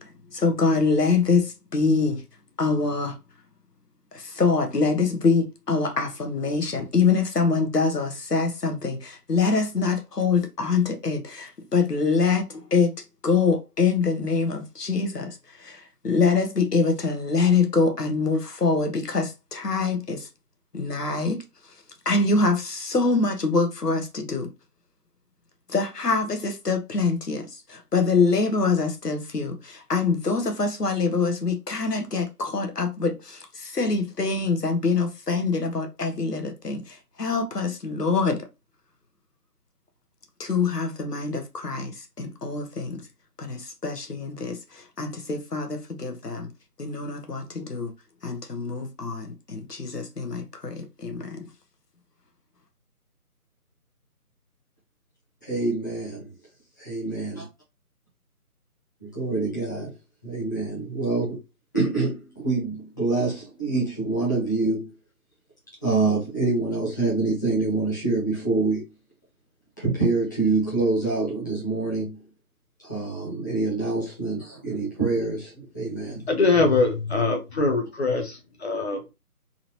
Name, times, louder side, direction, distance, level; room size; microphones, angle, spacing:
voice 1, 0.0-2.2 2.6-3.2 4.1-12.9 13.2-20.3 20.7-21.4 22.0-24.5 25.7-38.5 40.4-43.1 43.4-46.5 46.8-47.9 48.2-51.5, left 4 dB, 85° left, 1.2 m, -25 dB
voice 2, 55.4-56.3 56.8-57.4 59.0-59.9 60.2-61.4 61.7-64.9 65.8-68.8 69.8-72.2 72.8-76.2, right 3 dB, 15° left, 0.9 m, -26 dB
voice 3, 76.2-79.1, left 3 dB, 45° left, 1.1 m, -23 dB
3.9 x 2.8 x 3.0 m
figure-of-eight pair, 160°, 46 cm